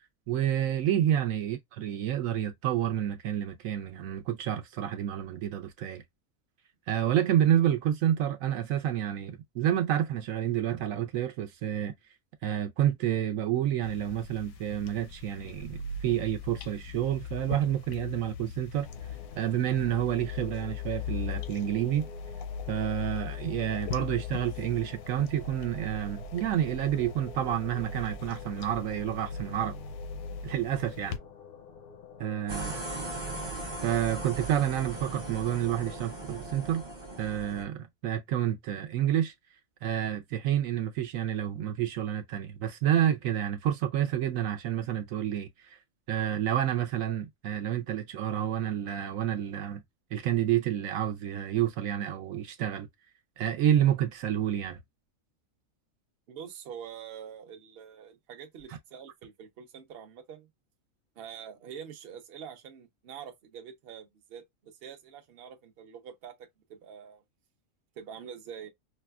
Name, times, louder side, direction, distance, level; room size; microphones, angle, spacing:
voice 1, 0.3-6.0 6.9-11.9 12.4-18.9 19.4-22.1 22.7-29.8 30.4-31.2 32.2-32.8 33.8-36.8 37.2-39.3 39.8-45.8 46.1-49.8 50.1-52.9 53.4-54.8, right 11 dB, 75° right, 1.0 m, -29 dB
sound 1, 13.8-31.2, left 5 dB, 85° left, 1.0 m, -40 dB
sound 2, 18.8-36.1, left 6 dB, 65° left, 0.6 m, -48 dB
sound 3, 32.5-37.6, right 2 dB, 30° right, 0.5 m, -38 dB
voice 2, 56.3-60.5 61.2-67.2 68.0-68.7, right 8 dB, 55° right, 0.8 m, -45 dB
4.7 x 2.2 x 2.3 m
omnidirectional pair, 1.4 m